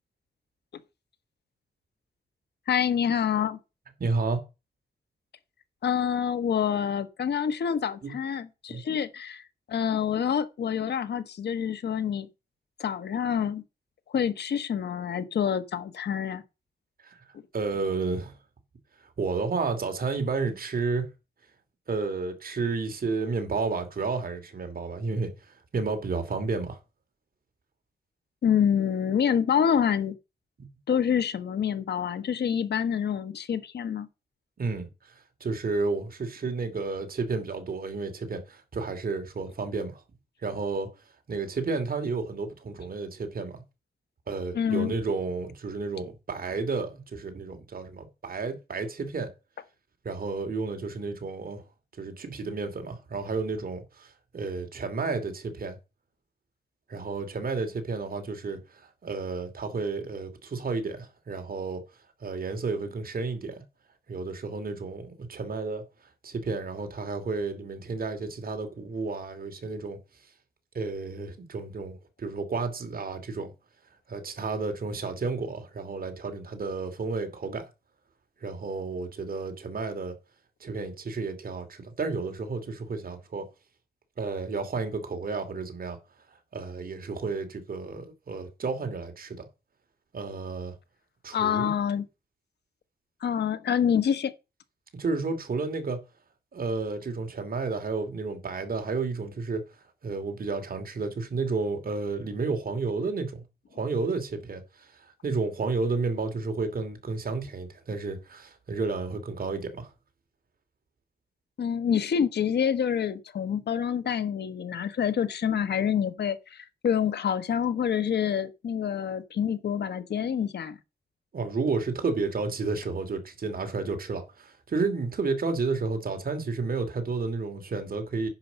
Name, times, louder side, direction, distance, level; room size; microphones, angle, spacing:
voice 1, 2.7-3.6 5.8-9.4 9.7-12.3 12.8-13.6 14.1-16.4 28.4-30.1 30.9-34.1 44.5-44.9 91.3-92.0 93.2-94.3 111.6-120.8, left 8 dB, 85° left, 1.1 m, -27 dB
voice 2, 4.0-4.4 8.0-8.2 8.7-8.8 17.0-17.1 17.5-18.3 19.2-21.1 21.9-25.3 25.7-26.8 30.6-30.7 34.6-34.9 35.4-40.0 40.4-40.9 41.3-43.6 44.3-49.3 50.0-51.6 52.0-55.8 56.9-61.8 62.2-63.6 64.1-65.8 66.2-70.0 70.7-73.5 74.1-77.7 78.4-80.2 80.6-83.5 84.2-86.0 86.5-89.5 90.1-90.8 91.2-91.7 94.9-96.0 96.5-99.6 100.0-103.4 103.7-104.9 105.2-109.9 121.3-128.3, right 4 dB, 60° right, 2.7 m, -31 dB
10.0 x 5.4 x 6.8 m
cardioid pair, 85°, 17 cm